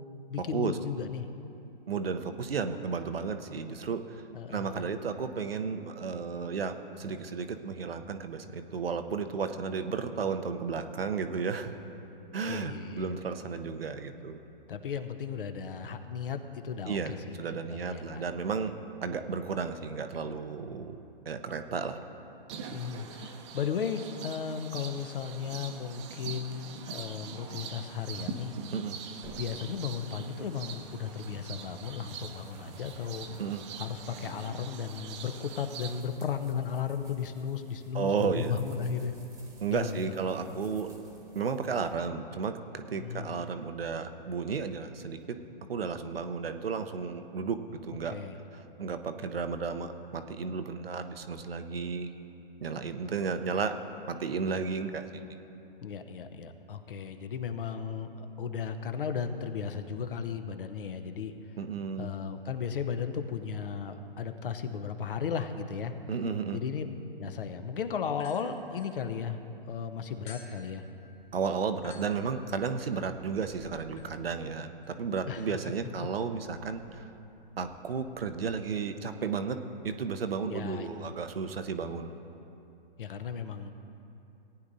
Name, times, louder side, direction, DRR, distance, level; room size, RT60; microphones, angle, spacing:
voice 1, 0.3-1.3 4.3-4.9 12.5-13.1 14.7-18.3 22.7-28.5 29.4-33.3 33.8-39.1 39.7-40.0 43.0-43.3 48.1-48.4 55.8-61.3 62.0-65.9 66.5-66.8 67.2-69.4 69.7-70.8 75.3-75.6 80.5-81.2 83.0-83.7, left 7 dB, 65° left, 8 dB, 0.9 m, -35 dB
voice 2, 1.9-4.2 4.5-11.7 12.3-14.4 16.9-18.7 19.0-21.0 21.2-22.0 28.7-29.0 33.4-33.6 37.9-38.5 39.6-40.9 41.3-45.4 45.7-48.1 48.5-52.1 52.6-53.7 54.1-55.1 61.6-62.1 66.1-66.6 71.3-77.1 77.6-79.6 79.8-82.1, right 5 dB, 85° right, 8 dB, 0.8 m, -33 dB
sound 1, 22.5-36.0, right 6 dB, 30° right, 0.7 m, -43 dB
sound 2, 29.2-42.0, right 2 dB, 10° right, 1.1 m, -57 dB
sound 3, 68.2-69.6 70.3-78.5, left 3 dB, 25° left, 1.5 m, -56 dB
18.5 x 9.8 x 2.7 m, 2.8 s
hypercardioid pair, 135°, 29 cm